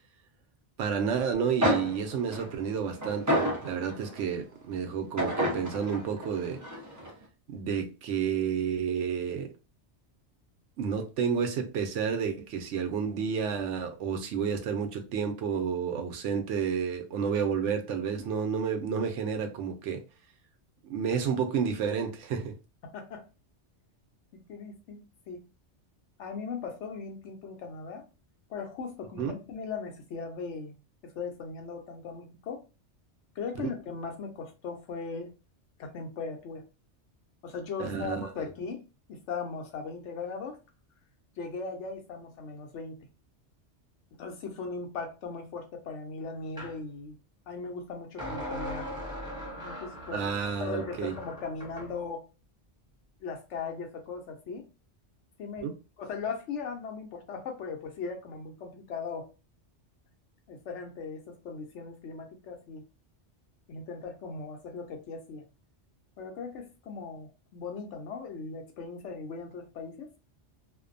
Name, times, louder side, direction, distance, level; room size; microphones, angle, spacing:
voice 1, 0.8-6.6 7.5-9.5 10.8-20.0 20.8-22.5 29.2-29.3 33.6-33.7 37.8-38.2 50.1-51.1 55.6-55.7, right 7 dB, 85° right, 0.9 m, -30 dB
Digger smashing concrete, 1.3-1.4 1.6-4.2 5.2-7.1, equal, 25° right, 0.4 m, -30 dB
voice 2, 22.8-23.3 24.3-25.4 26.2-28.0 28.5-30.8 31.0-32.6 33.4-35.3 35.8-36.6 37.4-38.8 39.1-40.6 41.4-43.0 44.2-47.2 47.5-48.9 49.6-50.2 50.6-52.2 53.2-54.6 55.4-55.7 56.0-59.3 60.5-62.8 63.7-65.4 66.2-70.1, left 4 dB, 80° left, 1.0 m, -38 dB
sound 1, 46.6-46.8 48.2-51.9, equal, 5° right, 0.9 m, -39 dB
2.6 x 2.2 x 2.5 m
omnidirectional pair, 1.2 m